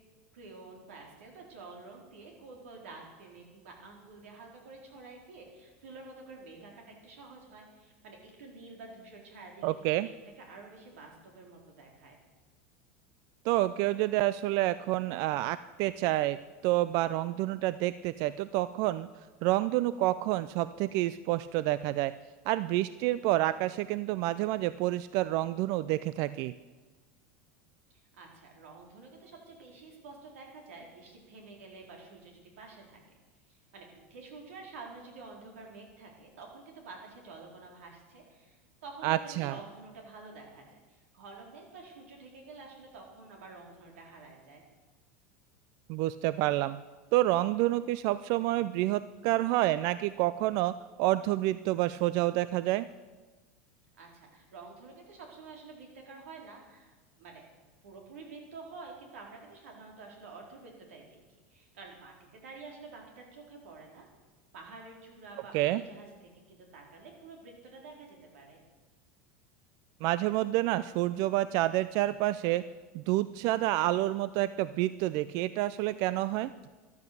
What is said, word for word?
Crayon, pastel বা জল রং দিয়ে গোল গোল দাগ টেনে কিংবা আঙ্গুল দিয়ে হালকা করে ছড়াই দিয়ে তুলোর মতো করে মেঘ আঁকাটা একটু সহজ হয়। মানে একটু নীল বা ধূসর ছায়া দিলে ওকে। এটাকে আরো বেশি বাস্তবের মতো দেখায়। তো কেউ যদি আসলে এখন আ আঁকতে চায় তো বা রংধনুটা দেখতে চায় তো তখন রংধনু কখন সবথেকে স্পষ্ট দেখা যায়? আর বৃষ্টির পর আকাশে কিন্তু মাঝে, মাঝে পরিষ্কার রংধনুও দেখে থাকি। আচ্ছা, রংধনু কিন্তু সবচেয়ে বেশি স্পষ্ট দেখা যায় বৃষ্টি থেমে গেলে বা সূর্য যদি পাশে থাকে। মানে উঠে সূর্য আর সামনে যদি অন্ধকার মেঘ থাকে তখন কিন্তু বাতাসে জলকণা ভাসছে, তখন কিন্তু বেশ আচ্ছা। রংধনুটা ভালো দেখা যায়। ঘন মেঘ বা সূর্য ঢেকে গেলে আসলে তখন আবার রংধনুটা হারায় যায়। বুঝতে পারলাম। তো রংধনু কি সবসময় বৃহৎকার হয় নাকি কখনো অর্ধবৃত্ত বা সোজাও দেখা যায়? আচ্ছা, রংধনু কিন্তু সবসময় আসলে বৃত্তাকার হয় না, মানে পুরোপুরি বৃত্ত হয় কিন্তু আমরা কিন্তু সাধারণত আসলে অর্ধবৃত্তটাই দেখি। কারণ মাটিতে দাঁড়িয়ে আসলে বাকিটা চোখে পড়ে না। পাহাড়ের চূড়া বা ওকে। উড়োজাহাজ থেকে কিন্তু তাকালে পুরো বৃত্তটা দেখা যেতে পারে। মাঝে মধ্যে না সূর্য বা চাঁদের চারপাশে দুধ সাদা আলোর মতো একটা বৃত্ত দেখি। এটা আসলে কেন হয়?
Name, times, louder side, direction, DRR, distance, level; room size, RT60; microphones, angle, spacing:
voice 1, 0.3-12.2 28.2-33.0 33.5-44.6 54.0-57.4 57.8-61.2 61.5-64.0 64.5-68.6, right 3 dB, 85° right, 0 dB, 4.2 m, -49 dB
voice 2, 9.6-10.1 13.4-16.4 16.6-19.1 19.4-22.1 22.5-26.5 39.0-39.5 45.9-46.8 47.1-50.7 51.0-52.9 65.5-65.8 70.0-72.6 72.9-76.5, right 16 dB, 55° right, 15 dB, 0.4 m, -28 dB
13.5 x 12.0 x 6.7 m, 1.3 s
supercardioid pair, 120°, 7 cm